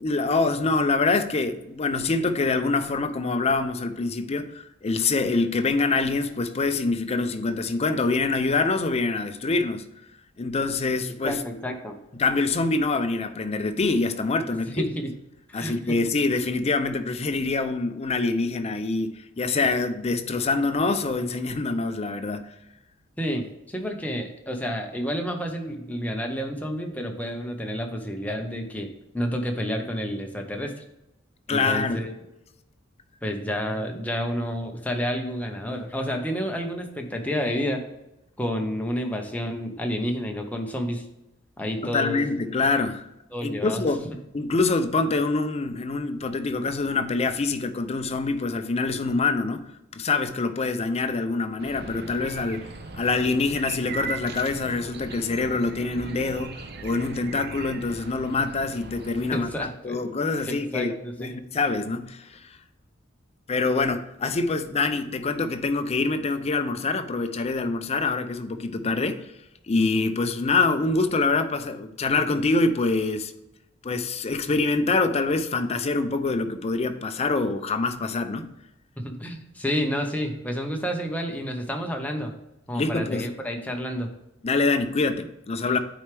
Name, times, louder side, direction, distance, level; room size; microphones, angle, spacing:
voice 1, 0.0-9.9 10.4-11.4 12.1-14.9 15.5-22.5 31.5-32.1 41.8-43.1 43.4-60.9 61.2-62.6 63.5-69.3 69.7-73.3 73.8-78.5 82.7-83.3 84.4-85.8, left 3 dB, 30° left, 0.5 m, -25 dB
voice 2, 11.2-12.0 14.8-15.1 15.5-16.0 23.2-30.8 31.5-32.1 33.2-37.8 38.4-41.0 41.6-42.2 43.3-43.8 59.2-60.0 60.4-61.4 79.0-82.3 82.7-84.1 85.7-85.8, equal, 10° left, 0.8 m, -30 dB
sound 1, 51.6-59.6, right 4 dB, 55° right, 0.7 m, -39 dB
9.1 x 4.5 x 3.4 m
head